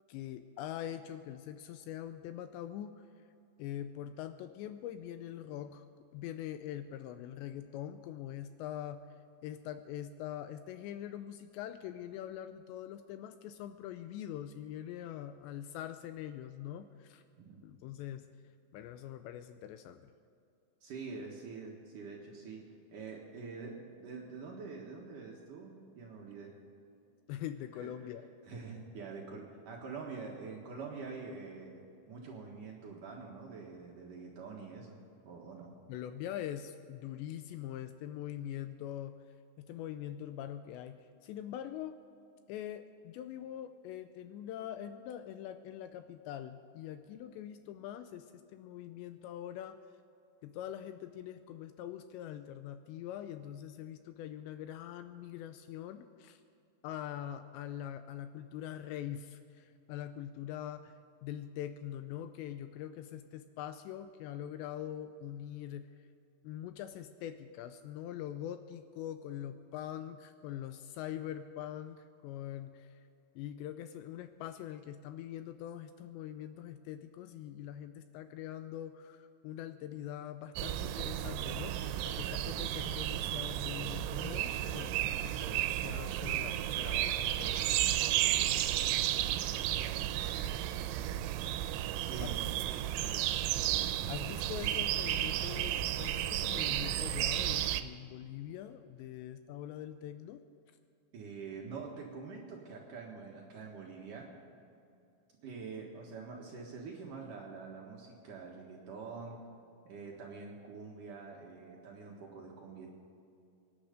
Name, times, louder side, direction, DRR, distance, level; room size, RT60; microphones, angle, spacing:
voice 1, 0.1-3.2 3.6-5.9 6.1-9.1 9.4-17.2 17.6-18.3 18.7-20.1 27.3-28.3 35.9-39.2 39.6-42.0 42.5-49.8 50.4-56.4 56.8-66.1 66.4-73.1 73.4-87.7 92.2-92.3 94.0-100.4, left 11 dB, 80° left, 10 dB, 2.6 m, -43 dB
voice 2, 20.8-22.6 22.9-26.5 27.7-27.9 28.5-35.0 35.3-35.7 89.1-90.1 91.9-92.4 93.0-93.3 101.1-104.3 105.4-109.4 109.9-112.9, right 4 dB, 60° right, -1 dB, 2.3 m, -46 dB
sound 1, 80.6-97.8, right 13 dB, 90° right, 3.1 m, -33 dB
24.5 x 10.5 x 5.1 m, 2.6 s
omnidirectional pair, 5.4 m